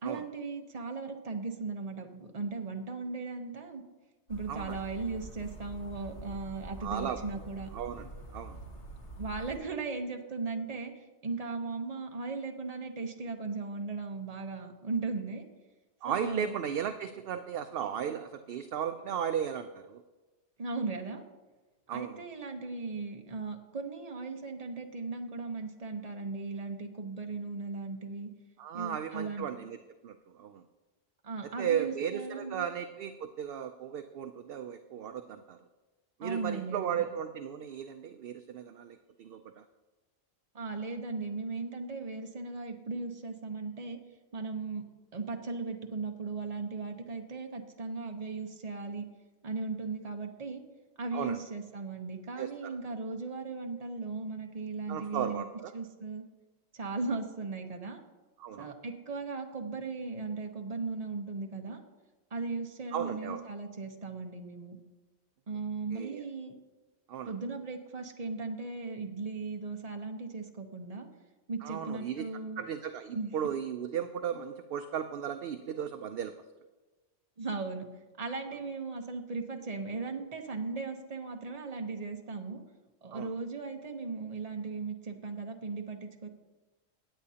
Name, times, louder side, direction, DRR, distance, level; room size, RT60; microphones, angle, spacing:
voice 1, 0.0-3.8 4.3-7.7 9.2-15.4 16.1-16.5 20.6-21.2 21.9-28.3 28.7-29.5 31.2-32.7 36.2-37.0 40.5-44.0 44.3-44.9 45.1-49.1 49.4-50.6 51.0-55.4 55.7-56.3 56.7-58.0 58.6-61.8 62.3-64.8 65.5-66.5 67.2-71.1 71.5-72.6 73.1-73.4 77.4-77.9 78.2-82.6 83.0-86.3, right 4 dB, 35° right, 4 dB, 1.1 m, -37 dB
sound 1, 4.3-9.6, right 1 dB, 85° left, 2.0 m, -45 dB
voice 2, 4.5-4.8 6.8-7.2 7.7-8.6 16.0-20.0 21.9-22.2 28.6-29.8 30.0-30.6 31.6-35.6 36.2-39.6 51.1-51.4 52.4-52.7 54.9-55.7 58.4-58.7 62.9-63.4 65.9-66.2 67.1-67.4 71.6-72.3 72.6-76.3 83.1-83.3, right 8 dB, 65° right, 8 dB, 0.7 m, -35 dB
17.0 x 9.7 x 2.8 m, 1.2 s
omnidirectional pair, 1.1 m